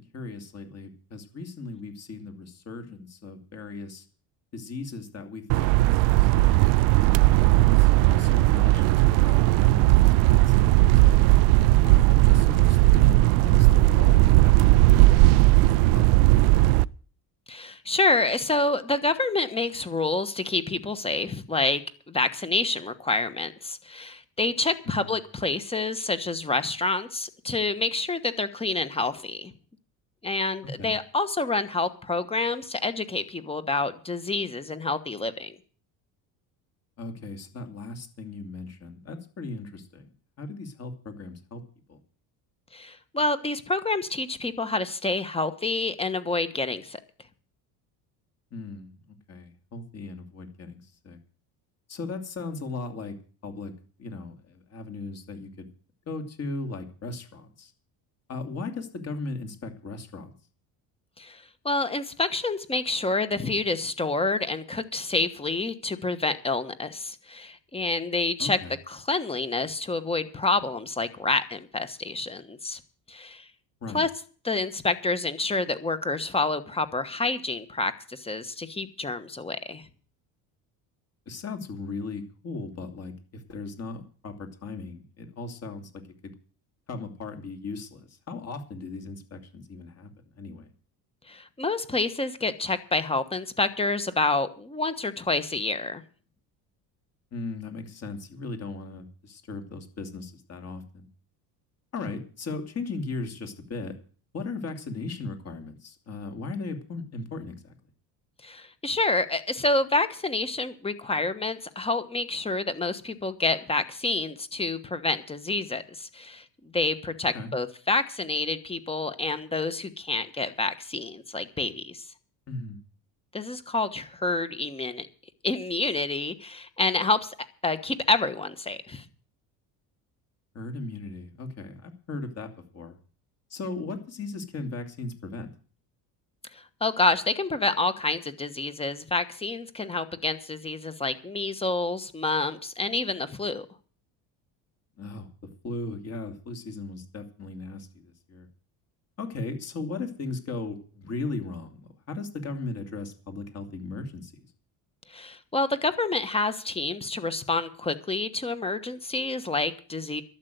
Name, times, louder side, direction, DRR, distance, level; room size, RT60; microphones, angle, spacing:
voice 1, 0.0-4.0 4.5-7.2 7.6-11.2 11.8-16.5 24.8-25.1 30.8-30.9 37.0-40.1 40.4-41.6 41.9-42.0 48.5-49.0 49.3-51.2 51.9-53.2 53.4-53.7 54.0-55.7 56.1-57.7 58.3-60.3 68.4-68.7 73.8-74.0 81.3-85.9 86.2-86.3 86.9-90.1 90.4-90.7 97.3-101.1 101.9-103.9 104.3-107.7 117.3-117.5 122.5-122.8 130.5-133.0 133.5-135.5 145.0-145.3 145.6-148.5 149.2-151.7 152.1-154.5, left 3 dB, 35° left, 5 dB, 2.8 m, -37 dB
sound 1, 5.5-16.8, right 19 dB, 90° right, 0.5 m, -17 dB
voice 2, 17.5-21.8 22.1-29.5 30.2-35.5 42.7-47.0 61.2-68.6 68.9-72.8 73.1-73.5 73.9-74.1 74.4-79.9 91.3-96.0 108.4-122.0 123.3-125.1 125.4-127.3 127.6-129.0 136.5-143.7 155.1-160.2, left 3 dB, 15° left, 12 dB, 1.1 m, -28 dB
12.0 x 8.0 x 9.3 m, 0.42 s
cardioid pair, 125°, 41 cm